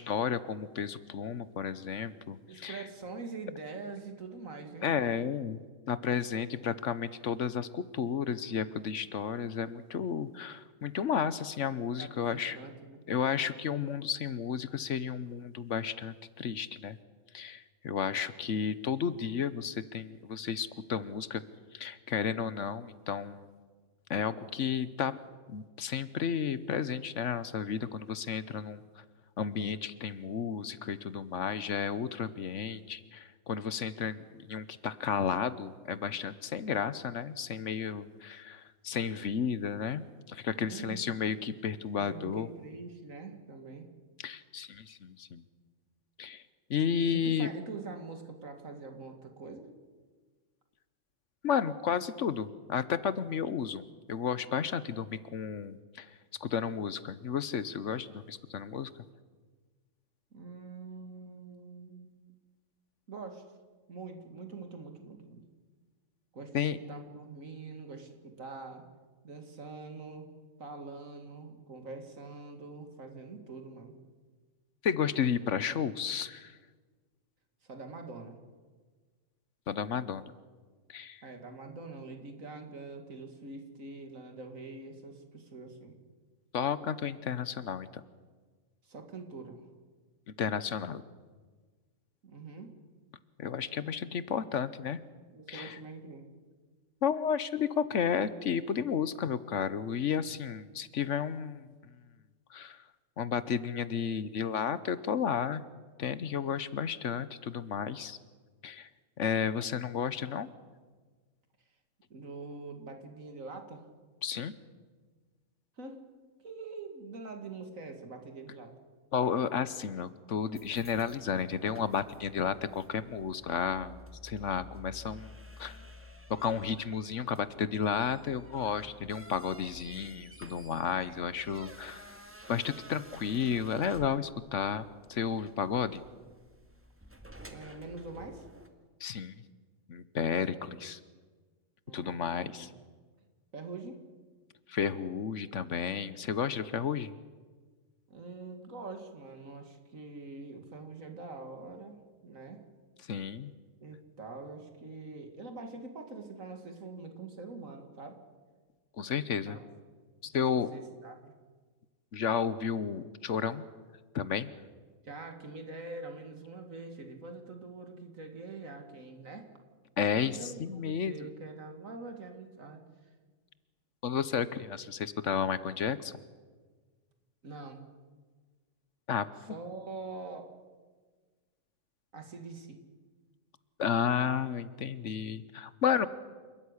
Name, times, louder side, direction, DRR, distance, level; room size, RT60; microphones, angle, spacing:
voice 1, 0.0-2.8 4.8-5.6 5.9-12.6 13.1-17.0 17.3-21.4 21.7-23.5 24.1-25.2 25.5-29.0 29.4-34.2 34.5-42.5 44.2-45.4 46.2-46.4 46.7-47.5 51.4-53.8 54.1-56.1 56.4-58.9 66.5-66.8 74.8-76.5 79.7-80.3 80.9-81.2 86.5-88.0 90.4-91.0 93.4-95.0 95.5-95.8 97.0-101.7 102.5-102.8 103.2-105.6 106.0-108.2 108.6-108.9 109.2-110.5 114.2-114.5 119.1-125.3 125.6-125.8 126.3-132.1 132.5-136.0 139.0-139.4 139.9-141.0 141.9-142.7 144.7-147.1 153.1-153.5 159.0-159.6 160.2-160.7 162.1-163.6 164.1-164.5 170.0-171.2 174.0-176.1 179.1-179.3 183.8-186.1, left 7 dB, 65° left, 15 dB, 1.2 m, -32 dB
voice 2, 2.5-4.9 12.0-13.0 40.6-41.2 42.0-43.9 47.1-49.6 60.3-62.2 63.1-63.4 63.9-65.4 66.3-68.9 69.2-70.3 70.6-73.9 77.6-78.4 81.2-86.0 88.8-89.6 92.2-92.7 95.3-96.3 112.1-113.8 115.8-116.0 116.4-118.7 137.4-138.4 141.9-142.7 143.5-144.0 148.1-152.6 153.8-158.2 159.1-159.7 160.3-160.5 160.7-161.3 165.0-169.5 170.3-172.8 177.4-177.8 179.4-180.5 182.1-182.8, right 3 dB, 80° right, 5 dB, 2.7 m, -44 dB
sound 1, 120.5-138.7, equal, 10° right, 1.9 m, -52 dB
28.0 x 13.5 x 9.8 m, 1.4 s
omnidirectional pair, 1.4 m